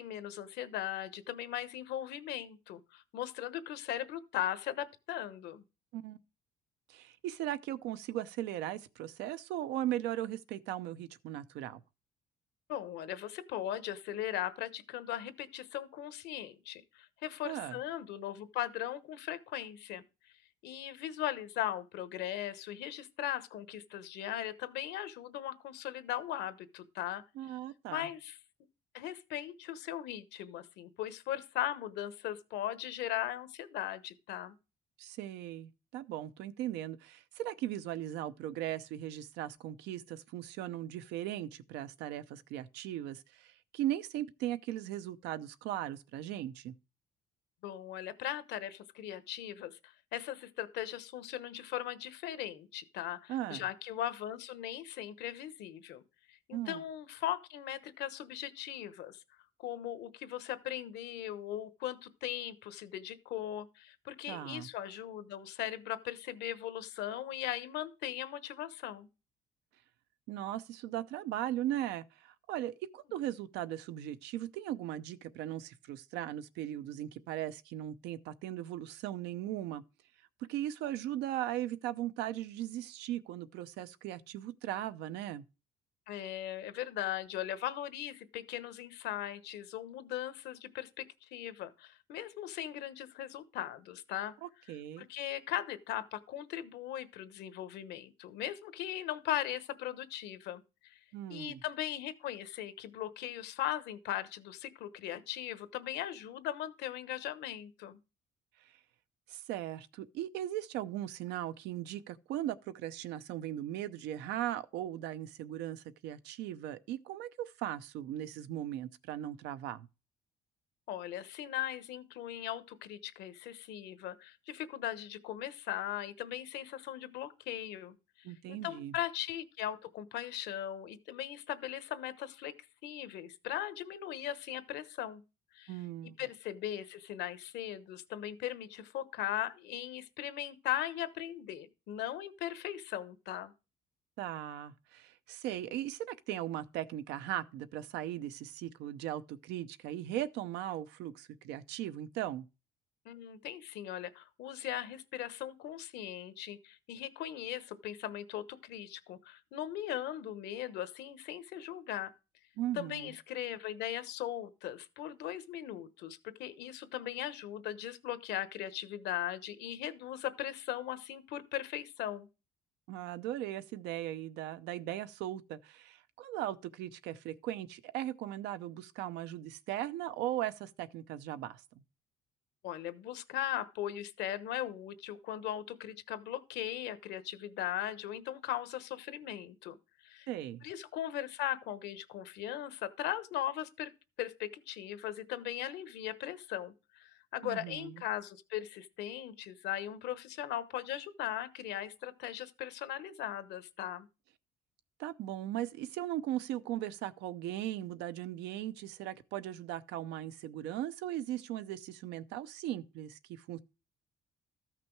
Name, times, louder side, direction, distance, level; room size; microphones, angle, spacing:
voice 1, 0.0-5.6 12.7-20.0 20.6-27.2 27.9-28.4 28.9-34.6 47.6-56.0 56.3-59.2 59.6-69.1 86.1-91.1 91.3-94.4 95.0-101.0 101.3-108.0 120.9-132.5 132.8-135.2 135.5-135.8 136.2-143.5 153.0-162.1 162.7-172.3 182.6-189.8 190.0-190.3 190.6-193.9 194.2-204.1, left 12 dB, 80° left, 1.1 m, -39 dB
voice 2, 6.9-11.8 17.4-17.8 27.4-28.1 35.0-46.7 53.3-53.6 56.5-56.8 64.3-64.7 70.3-79.8 80.4-85.4 94.4-95.1 101.1-101.6 109.3-119.9 128.2-128.9 135.7-136.2 144.2-152.5 162.6-163.1 172.9-181.6 190.3-190.6 197.4-198.0 205.0-213.6, right 13 dB, 90° right, 0.7 m, -38 dB
13.5 x 5.9 x 4.6 m
cardioid pair, 110°, 17 cm